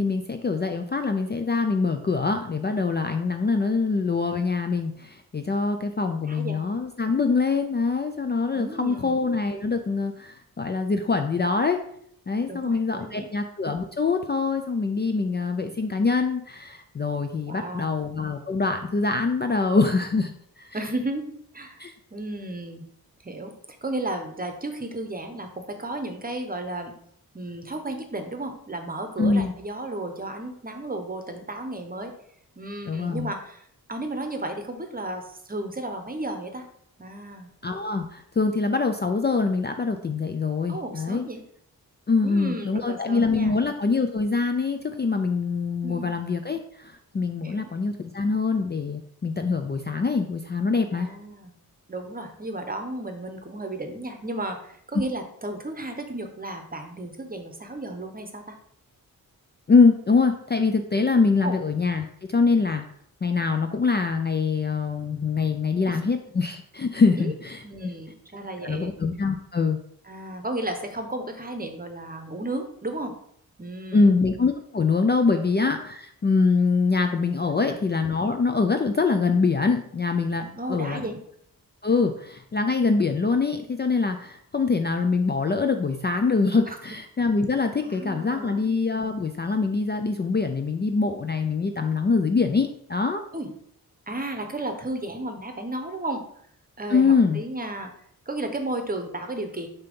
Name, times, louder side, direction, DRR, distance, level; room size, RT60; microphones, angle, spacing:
voice 1, 0.0-11.8 12.3-20.8 21.8-21.9 29.2-29.5 32.9-33.3 37.6-41.3 42.1-51.1 59.7-62.8 63.2-67.9 68.6-69.8 73.9-81.0 81.8-93.2 96.9-97.4, left 4 dB, 30° left, 6 dB, 0.4 m, -24 dB
voice 2, 6.2-6.6 8.5-9.2 12.5-13.4 17.5-18.0 20.7-21.8 22.1-22.8 23.2-26.9 27.3-32.1 32.6-36.7 37.0-37.5 40.7-41.4 42.2-43.6 45.8-46.1 47.4-47.7 50.9-51.5 51.9-58.6 61.4-61.6 65.9-66.0 67.1-67.3 67.6-68.9 70.1-73.1 73.6-74.2 75.3-75.5 77.5-77.8 80.6-81.2 86.7-86.8 87.8-88.6 93.3-93.5 94.1-96.2 96.8-97.9 98.3-99.7, right 2 dB, 25° right, 5 dB, 0.8 m, -33 dB
6.8 x 2.9 x 5.3 m, 0.67 s
wide cardioid pair, 135°, 36 cm